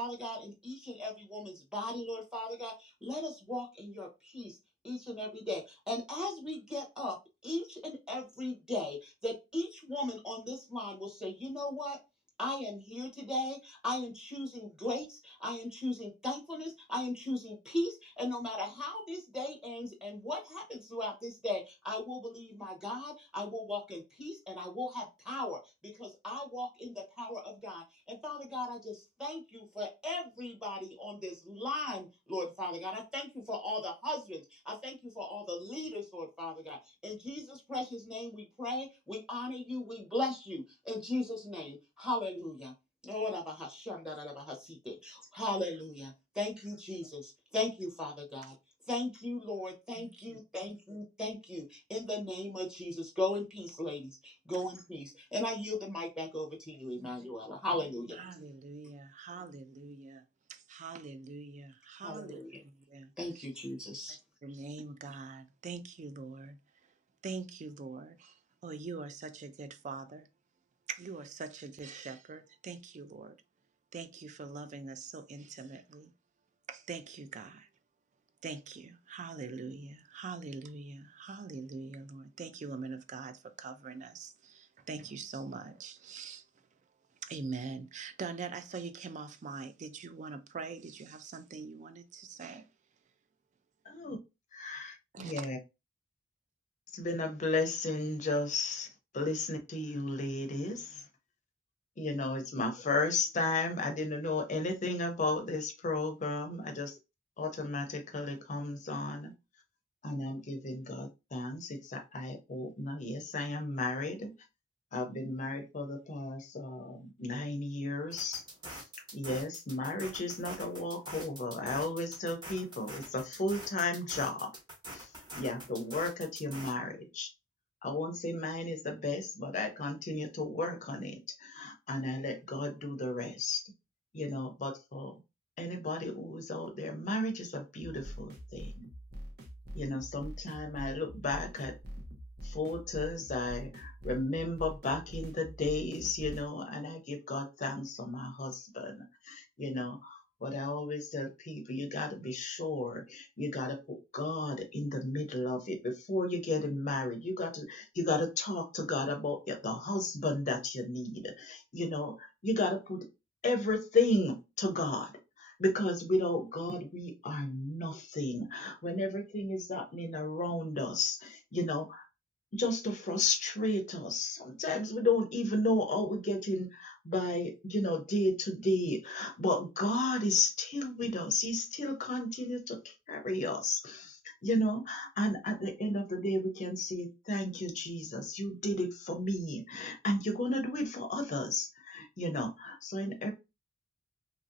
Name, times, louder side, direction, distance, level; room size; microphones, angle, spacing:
voice 1, 0.0-4.6 4.8-7.2 7.4-12.0 12.4-36.8 37.0-42.7 43.0-48.5 48.9-58.2 62.0-62.6 63.2-64.2, left 2 dB, 5° right, 0.8 m, -38 dB
voice 2, 50.0-50.4 57.0-57.1 58.2-60.2 60.5-63.5 64.1-66.6 67.2-70.3 70.9-73.4 73.9-76.1 76.7-77.7 78.4-86.5 87.2-92.7 95.1-95.5, right 4 dB, 40° right, 0.4 m, -44 dB
voice 3, 93.9-94.2 94.5-95.6 96.9-98.9 99.1-101.0 102.0-107.0 107.4-109.3 110.0-114.3 114.9-118.4 118.7-118.8 119.1-124.5 124.9-125.1 125.4-127.3 127.8-133.6 134.1-135.1 135.6-138.7 139.7-141.7 142.4-163.1 163.4-172.0 172.5-193.3, left 2 dB, 45° left, 0.5 m, -34 dB
sound 1, 118.1-126.7, right 1 dB, 25° right, 1.1 m, -46 dB
sound 2, 137.8-146.5, equal, 60° right, 0.8 m, -45 dB
3.0 x 2.6 x 2.5 m
head